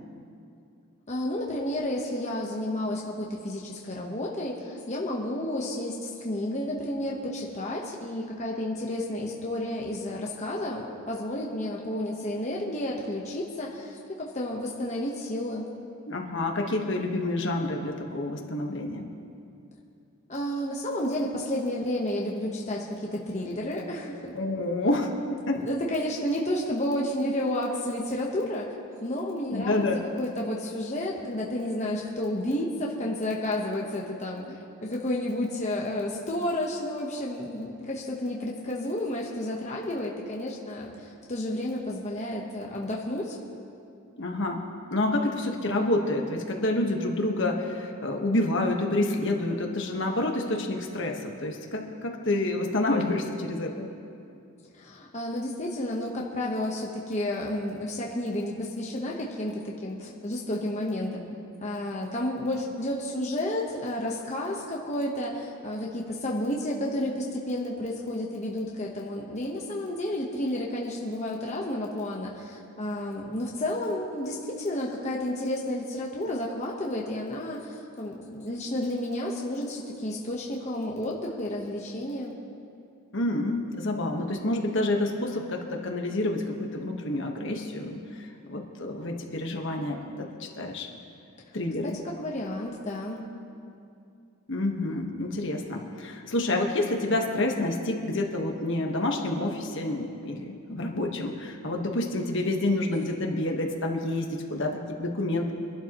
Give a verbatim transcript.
А, Ну, например, если я занималась какой-то физической работой, я могу сесть с книгой, например, почитать, и какая-то интересная история из рассказа позволит мне наполниться энергией, отключиться и как-то восстановить силы. Ага, а какие твои любимые жанры для такого восстановления? А, На самом деле, в последнее время я люблю читать какие-то триллеры. О, Это, конечно, не то чтобы очень релакс литература, но мне да-да. нравится какой-то вот сюжет, когда ты не знаешь, кто убийца, в конце оказывается это там какой-нибудь э, э, сторож, ну, в общем, как что-то непредсказуемое, что затрагивает и, конечно, в то же время позволяет э, отдохнуть. Ага. Ну, а как это все таки работает? Ведь когда люди друг друга, э, убивают и преследуют, это же, наоборот, источник стресса. То есть как как ты восстанавливаешься через это? А, Ну, действительно, но, как правило, все-таки вся книга не посвящена каким-то таким жестоким моментам. А, Там больше идет сюжет, э, рассказ какой-то, э, какие-то события, которые постепенно происходят и ведут к этому. И на самом деле триллеры, конечно, бывают разного плана, а, но в целом действительно какая-то интересная литература захватывает, и она там, лично для меня служит все-таки источником отдыха и развлечения. М, забавно. То есть, может быть, даже это способ как-то канализировать какую-то внутреннюю агрессию вот, э, в эти переживания, когда ты читаешь триллеры. Кстати, как вариант, да. Мгм. Интересно. Слушай, а вот если тебя стресс настиг где-то вот не в домашнем офисе или в рабочем, а вот, допустим, тебе весь день нужно где-то бегать, там ездить куда-то, какие-то документы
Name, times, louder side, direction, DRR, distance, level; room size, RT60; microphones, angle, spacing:
voice 1, 1.1-15.7 20.3-24.3 25.5-28.7 29.0-29.8 30.2-43.4 54.7-61.3 61.6-82.3 91.8-93.3, left 1 dB, 30° left, -2 dB, 1.1 m, -31 dB
voice 2, 16.1-19.1 24.3-25.1 25.5-25.6 29.5-30.0 44.2-44.6 44.9-53.9 83.1-90.9 91.5-92.0 94.5-105.5, left 2 dB, 55° left, 2 dB, 1.3 m, -28 dB
24.5 x 11.5 x 3.0 m, 2.5 s
head